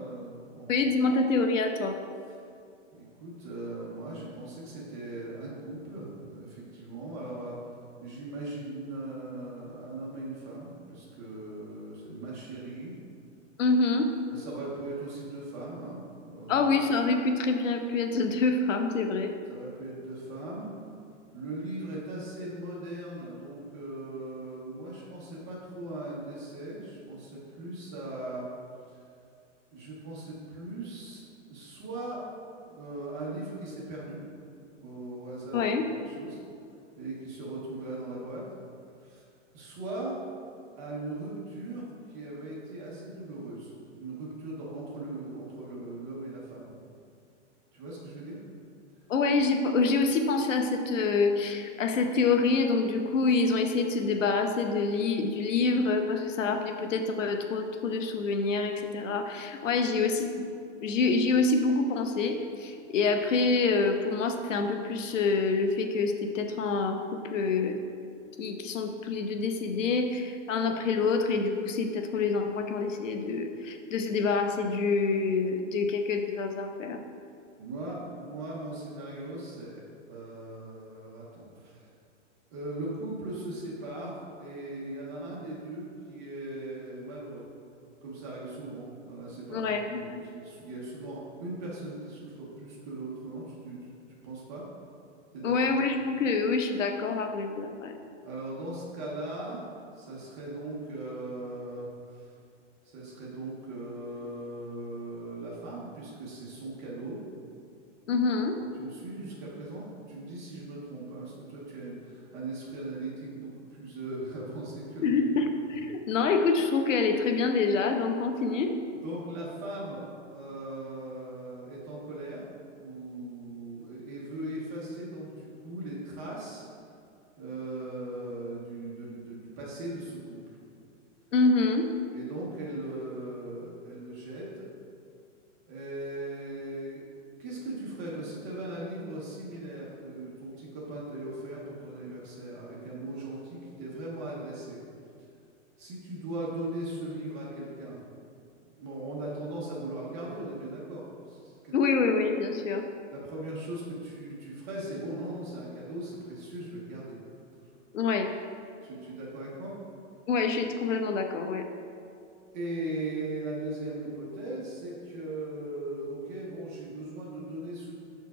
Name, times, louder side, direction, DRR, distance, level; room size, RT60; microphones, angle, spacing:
voice 1, 0.0-0.7 2.9-7.6 8.0-13.0 14.3-16.6 19.5-20.7 21.3-28.5 29.7-31.2 31.5-32.3 32.6-34.2 34.8-35.7 36.0-36.4 37.0-38.4 39.0-39.2 39.5-40.2 40.7-41.8 42.1-46.7 47.7-48.4 77.6-79.8 80.1-81.9 82.5-87.4 88.0-89.9 90.2-94.7 95.3-95.5 98.2-99.7 99.9-102.3 102.9-107.2 108.0-108.1 108.8-115.1 119.0-122.5 122.8-126.6 127.4-130.4 132.1-134.7 135.7-137.0 137.4-144.8 145.8-148.0 148.6-151.8 153.1-157.2 158.8-159.7 162.5-167.9, right 2 dB, 15° right, -5 dB, 0.5 m, -39 dB
voice 2, 0.7-2.0 13.6-14.1 16.5-19.3 35.5-35.9 49.1-60.5 60.8-67.8 68.4-77.0 89.5-90.2 95.4-97.9 108.1-108.6 115.0-118.7 131.3-131.9 151.7-152.8 157.9-158.3 160.3-161.6, left 4 dB, 80° left, 6 dB, 0.9 m, -26 dB
6.6 x 4.5 x 4.6 m, 2.4 s
hypercardioid pair, 165°, 37 cm